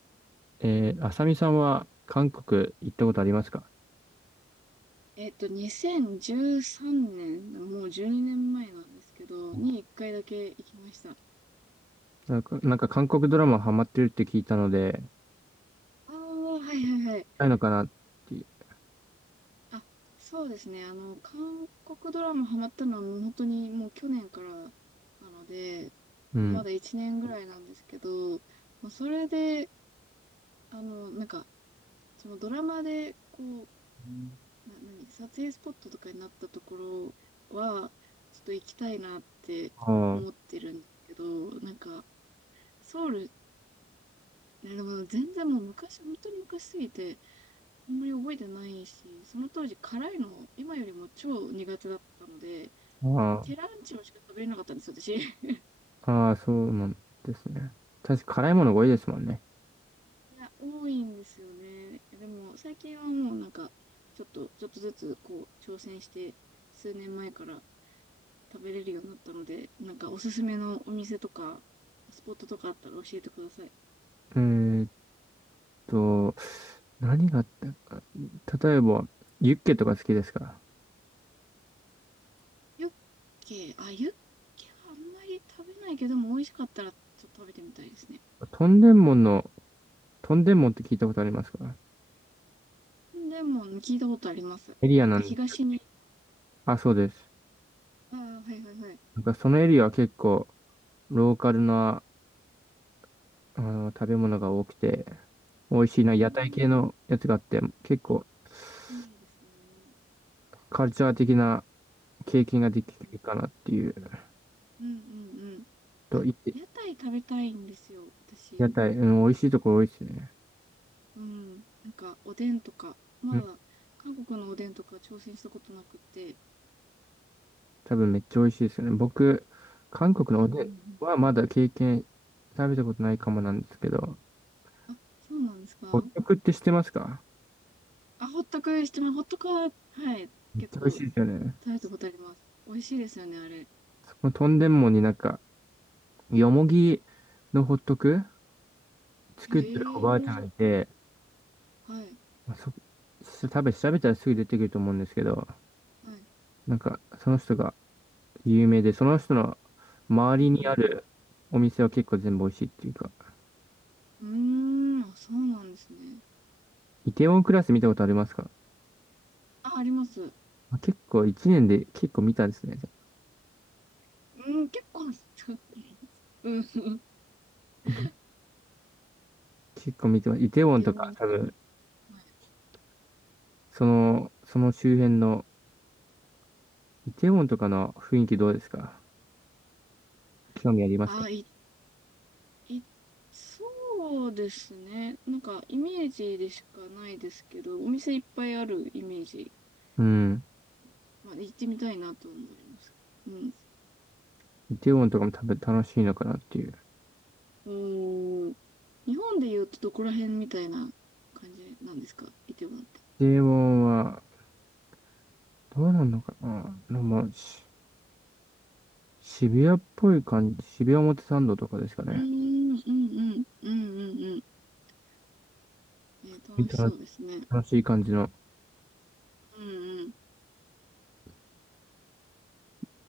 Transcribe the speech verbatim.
えー、あさみさんは韓国行ったことありますか？えっと、にせんじゅうさんねん、もうじゅうにねんまえなんですけど、にいっかいだけ行きました。なんか、なんか韓国ドラマハマってるって聞いたので、ああ、はいはいはい。ないのかなっていう。あ、そうですね。あの、韓国ドラマハマったのはもう本当にもう去年からなので、うん。まだいちねんぐらいなんですけど、まあ、それで、あの、なんか、そのドラマで、こう、な、何、撮影スポットとかになったところは、ちょっと行きたいなってああ、思ってるんですけど、なんか、ソウル、ね、でも全然もう昔、本当に昔すぎて、あんまり覚えてないし、その当時辛いの、今よりも超苦手だったので、あテランチョンしか食べれなかったんですよ、私。あ、ああ、そうなんですね。確か辛いものが多いですもんね。いや、多いんですよね。でも、最近はもうなんか、ちょっと、ちょっとずつこう、挑戦して、数年前から食べれるようになったので、なんかおすすめのお店とか、スポットとかあったら教えてください。えーっと、何があったか。例えば、ユッケとか好きですか？ユッケ、あ、ユッケはあんまり食べないけども、美味しかったらちょっと食べてみたいですね。トンデンモンの、トンデンモンって聞いたことありますか？でも、聞いたことあります。エリアなんかなん、東に、あ、そうです。ああ、はいはいはい。なんかそのエリアは結構、ローカルな、あの、食べ物が多くて、美味しいな、屋台系のやつがあって、結構、いいですね。カルチャー的な経験ができるかなっていう。うんうんうん。と、い屋台食べたいんですよ、私。屋台、うん、美味しいところ多いですね。うん。なんか、おでんとか、まうん、だ、韓国のおでんとか挑戦したことなくて。多分めっちゃ美味しいですよね。僕、韓国のおでんうんうんはまだ経験、食べたことないかもなんですけど、うん。あ、そうなんですか。ホットクって知ってますか？あ、ホットクしてます。ホットクは、はい、めっちゃ美味しい結構ですよね。食べたことあります。美味しいですよね、あれ。そこのトンデンモンになんか、よもぎのホットク作ってるおばあちゃんがいええて、はい、まあ、そ、多分調べたらすぐ出てくると思うんですけど、はい。なんか、その人が有名で、その人の周りにあるお店は結構全部美味しいっていうか、うーん、あ、そうなんですね。イテウォンクラス見たことありますか？あ、あります。あ、結構一年で結構見たんですね。うん、結構、うん、結構見てます。イテウォンとかでも、多分、はい。その、その周辺の、イテウォンとかの雰囲気どうですか？興味ありますか？あ、い、い、そうですね。なんか、イメージでしかないですけど、お店いっぱいあるイメージ。うん。まあ、行ってみたいなと思います。うん。イテウォンとかも多分楽しいのかなっていう。おー、日本で言うとどこら辺みたいな感じなんですか、イテウォンって。イテウォンは、どうなんのかな。でも、し渋谷っぽい感じ、渋谷表参道とかですかうーね。ん、うん、うん、うん、うん、うん。えー、楽しそ楽うですね。楽しい感じの。うん、うん。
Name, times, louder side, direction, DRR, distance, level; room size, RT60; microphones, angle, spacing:
voice 1, 0.6-3.6 12.3-15.1 17.4-17.9 18.3-18.4 26.3-26.6 34.0-34.4 39.8-40.3 53.0-53.5 56.1-56.9 57.2-57.7 58.0-59.4 74.3-74.9 75.9-79.1 79.4-80.6 88.5-89.4 90.2-91.7 94.8-95.3 96.7-97.2 99.2-100.4 101.1-102.0 103.6-105.2 105.7-108.2 108.5-109.0 110.7-111.6 112.3-112.8 113.2-114.2 116.1-116.5 118.6-120.3 123.3-123.4 127.9-130.7 131.0-132.0 132.6-134.2 135.9-137.2 140.7-141.5 144.2-145.4 146.3-147.0 147.5-148.3 149.4-150.9 152.5-152.7 153.2-155.4 156.7-157.7 158.4-159.5 159.8-161.0 161.5-163.1 167.0-168.5 170.7-172.9 177.8-178.1 179.8-181.5 183.7-185.4 187.2-189.0 190.6-191.1 200.0-200.4 204.7-206.7 213.2-214.2 215.7-217.6 219.2-222.2 226.6-226.9 227.5-228.3, right 1 dB, 15° right, 0.8 m, -24 dB
voice 2, 5.2-11.1 16.1-17.2 19.7-19.8 20.2-24.7 25.2-25.9 26.4-28.4 28.8-29.7 30.7-31.4 32.2-33.1 33.4-33.7 34.7-37.1 37.5-37.9 38.5-39.7 40.1-40.8 41.2-42.0 42.9-43.3 44.6-47.2 47.9-52.7 53.2-55.6 60.3-63.7 64.2-66.3 66.8-67.6 68.5-71.6 72.1-73.7 82.8-82.9 83.5-84.1 84.6-86.9 87.4-88.2 93.1-94.6 95.3-95.8 98.1-99.0 106.2-106.6 108.9-109.9 113.1-113.2 114.8-115.6 116.5-118.7 121.2-122.9 123.2-123.6 124.0-125.9 126.1-126.3 130.3-131.0 134.9-135.0 135.3-136.1 138.2-140.3 140.6-141.0 141.7-142.4 142.7-143.7 149.5-150.4 151.9-152.2 156.0-156.3 160.4-161.0 164.2-166.2 169.6-170.3 174.4-176.0 176.4-177.0 177.8-178.1 180.8-181.2 182.1-182.2 191.1-191.4 192.7-192.8 193.3-199.5 201.2-202.9 203.3-203.5 207.7-208.5 209.1-210.9 211.3-212.3 212.6-212.9 222.1-224.4 226.2-227.5 229.5-230.1, right 2 dB, 40° right, 1.9 m, -34 dB
open air
head